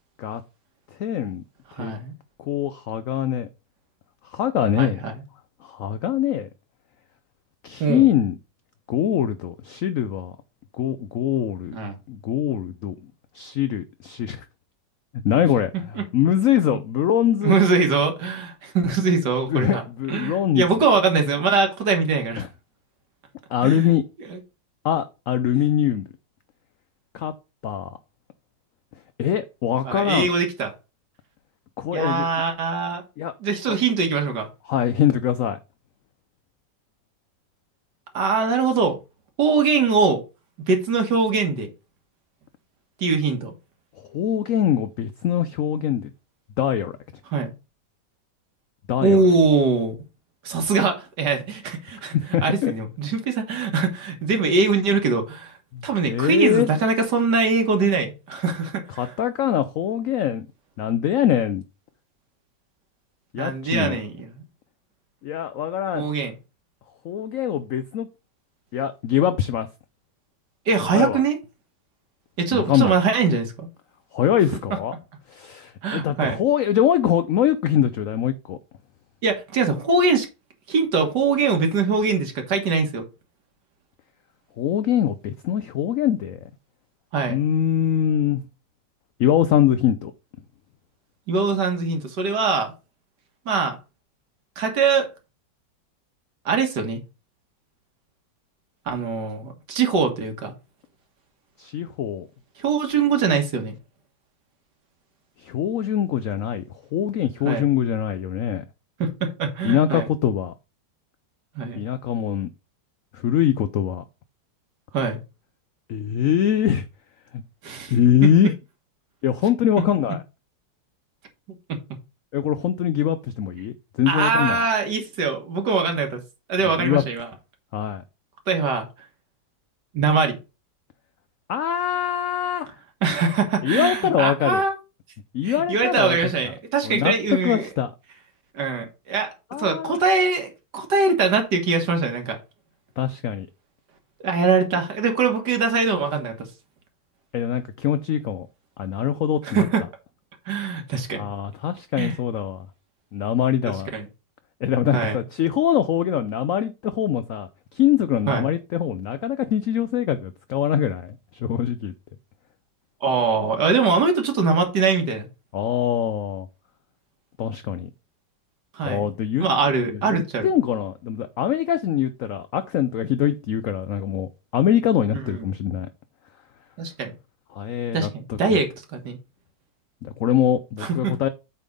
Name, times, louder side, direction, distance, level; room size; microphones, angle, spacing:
voice 1, 1.0-1.4 1.8-1.9 2.4-3.5 4.2-5.0 5.6-6.5 7.6-8.4 8.9-10.3 10.7-11.8 12.1-12.9 13.3-14.4 15.2-17.6 19.5-20.7 22.4-22.5 23.5-24.0 24.8-26.1 27.1-27.3 27.6-27.9 29.2-30.3 31.8-32.3 33.2-33.3 33.7-33.8 34.7-35.6 44.0-46.1 46.6-46.9 48.9-49.2 52.1-52.7 55.7-56.7 59.0-60.5 60.8-61.6 63.3-64.0 65.2-66.0 67.0-68.1 68.7-69.7 70.9-71.2 72.5-73.0 74.1-74.9 75.3-78.6 84.6-86.4 87.3-88.4 89.2-90.1 101.6-102.3 105.4-106.6 106.9-108.6 109.6-110.5 111.8-112.5 113.1-114.0 115.9-116.9 117.9-118.5 119.2-120.2 122.3-124.6 126.8-127.0 127.7-128.0 131.5-132.7 133.6-134.6 135.3-136.2 136.8-137.9 139.5-140.0 143.0-143.5 147.3-148.5 148.8-149.7 151.1-152.6 153.1-153.9 154.6-161.9 165.5-166.5 167.4-167.9 168.8-175.9 177.5-178.6 180.0-181.3, left 10 dB, 80° left, 0.7 m, -23 dB
voice 2, 1.8-2.1 4.8-5.1 7.8-8.1 11.7-12.0 16.0-16.1 17.4-19.8 20.1-22.4 23.6-23.9 24.3-24.4 29.9-30.7 31.9-33.0 33.4-34.5 38.1-39.0 39.4-40.2 40.7-41.7 43.0-43.5 47.3-47.5 49.0-50.0 50.4-52.1 52.4-55.5 55.8-59.1 63.4-64.4 65.9-66.4 70.7-71.4 72.4-73.7 75.8-76.4 79.2-80.3 80.7-83.0 87.1-87.4 91.3-92.7 93.5-93.8 94.6-95.1 96.5-97.0 98.9-100.5 102.6-103.7 107.4-107.7 109.0-110.0 111.6-111.8 114.9-115.2 117.6-117.9 119.8-119.9 124.1-126.2 126.5-127.3 128.5-128.9 129.9-130.4 133.0-134.8 135.4-137.7 138.5-139.3 139.6-142.4 144.2-146.4 149.4-149.8 150.5-151.3 152.0-152.2 153.6-154.1 154.9-155.2 158.3-158.5 163.0-165.3 168.7-169.1 169.4-170.5 175.1-175.5 176.8-177.1 177.9-179.2 180.8-181.2, right 4 dB, 65° right, 2.0 m, -22 dB
8.4 x 3.6 x 5.2 m
omnidirectional pair, 2.0 m